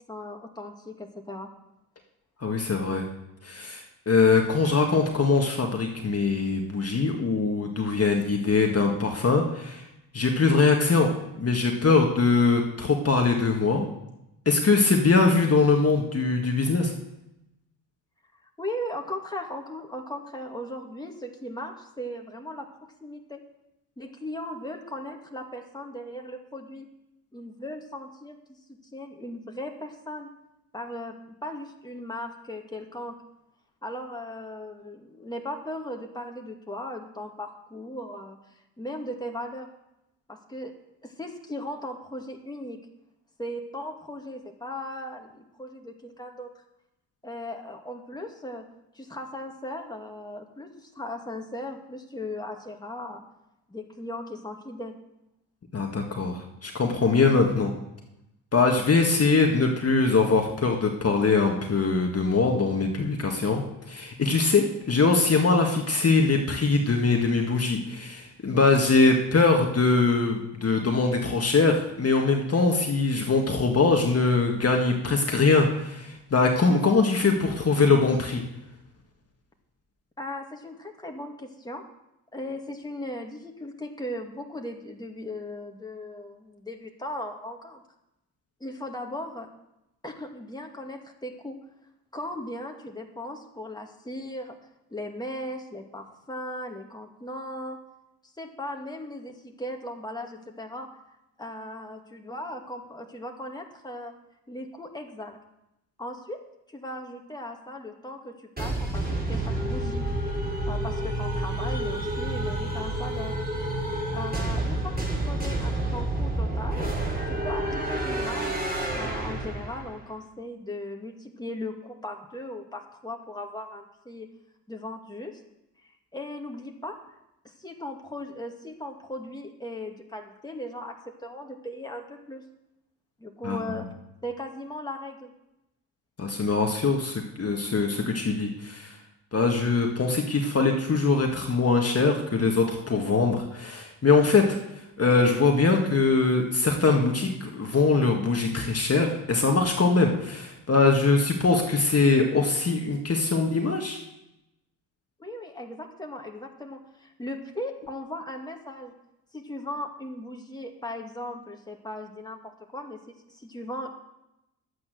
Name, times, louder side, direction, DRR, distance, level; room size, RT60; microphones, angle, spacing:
voice 1, 0.1-1.5 18.6-22.7 23.0-23.4 24.0-26.9 27.3-28.4 28.9-30.3 30.7-33.2 33.8-38.4 38.8-39.7 40.3-40.7 41.0-42.8 43.4-46.5 47.2-48.6 48.9-53.2 53.7-55.0 80.2-81.8 82.3-87.8 88.6-89.5 90.0-91.6 92.1-94.6 94.9-97.8 98.4-100.9 101.4-104.1 104.5-105.4 106.0-106.4 106.7-110.0 110.7-113.4 114.1-116.9 117.3-118.6 118.9-124.3 124.7-125.4 125.8-127.2 127.4-131.0 131.2-132.4 133.2-133.9 134.2-135.3 155.2-158.9 159.3-163.9, left 1 dB, 10° left, 2 dB, 2.1 m, -37 dB
voice 2, 2.4-3.1 3.4-9.9 10.1-13.9 14.4-16.9 55.7-57.7 58.5-63.6 63.9-78.4 133.4-133.6 136.2-138.9 139.3-144.6 145.0-154.0, left 4 dB, 30° left, 2 dB, 1.7 m, -22 dB
sound 1, 108.6-120.0, right 1 dB, 20° right, 5.9 m, -29 dB
11.5 x 8.7 x 6.4 m, 0.88 s
hypercardioid pair, 50°, 47 cm